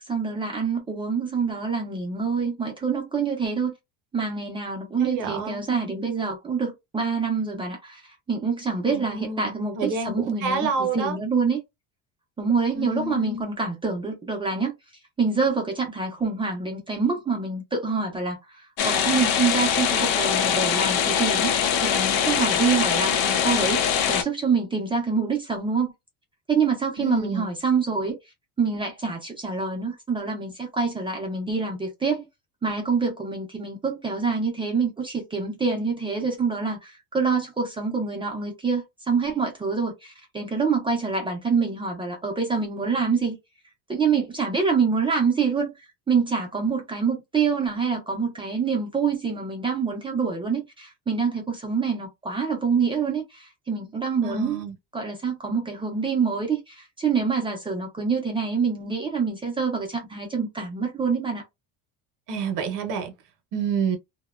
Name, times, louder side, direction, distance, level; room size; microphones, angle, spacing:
voice 1, 0.0-3.7 4.1-11.6 12.4-14.8 15.2-21.6 21.8-23.8 24.1-25.9 26.5-28.2 28.6-32.3 32.6-43.4 43.9-45.7 46.1-54.6 54.9-61.4, right 5 dB, 15° right, 0.5 m, -26 dB
voice 2, 5.0-5.6 8.8-11.2 12.7-13.4 27.0-27.4 54.2-54.7 62.3-63.1 63.5-64.0, right 4 dB, 55° right, 0.8 m, -28 dB
sound 1, 18.8-24.2, left 8 dB, 75° left, 0.7 m, -23 dB
2.7 x 2.2 x 2.3 m
cardioid pair, 155°, 37 cm